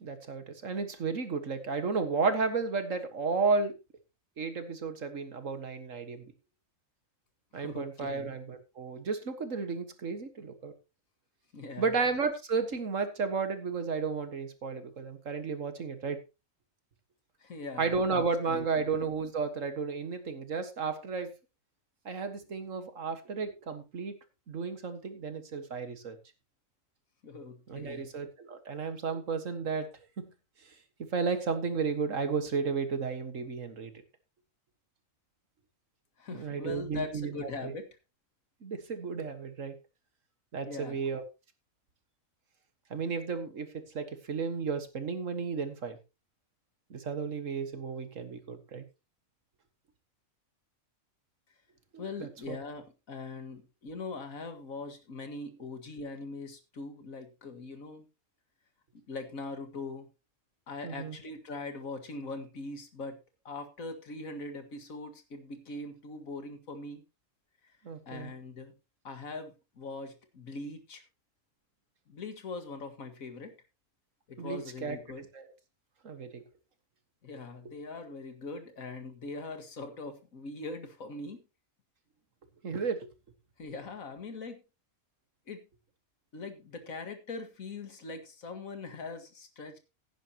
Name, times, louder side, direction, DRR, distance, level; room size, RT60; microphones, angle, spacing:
voice 1, 0.0-3.7 4.4-6.3 7.5-10.7 11.8-16.2 17.8-21.3 22.1-24.1 24.5-26.2 27.7-29.9 30.2-30.3 31.1-33.9 36.3-37.7 38.6-39.8 40.5-41.2 42.9-43.7 43.9-46.0 46.9-48.8 51.9-52.6 60.8-61.2 67.8-68.3 74.4-75.0 75.3-75.5 76.0-76.4 82.6-83.1, right 4 dB, 70° right, 8 dB, 2.0 m, -33 dB
voice 2, 7.5-8.3 11.5-11.9 17.4-18.9 27.2-28.1 36.2-37.9 40.6-41.1 52.0-58.1 59.1-60.1 60.7-67.0 67.6-67.7 68.1-68.7 69.0-71.0 72.1-73.5 74.3-75.3 77.2-81.4 83.6-84.6 85.5-85.6 86.3-89.8, left 3 dB, 85° left, 8 dB, 2.2 m, -41 dB
15.5 x 10.0 x 2.9 m, 0.27 s
omnidirectional pair, 1.4 m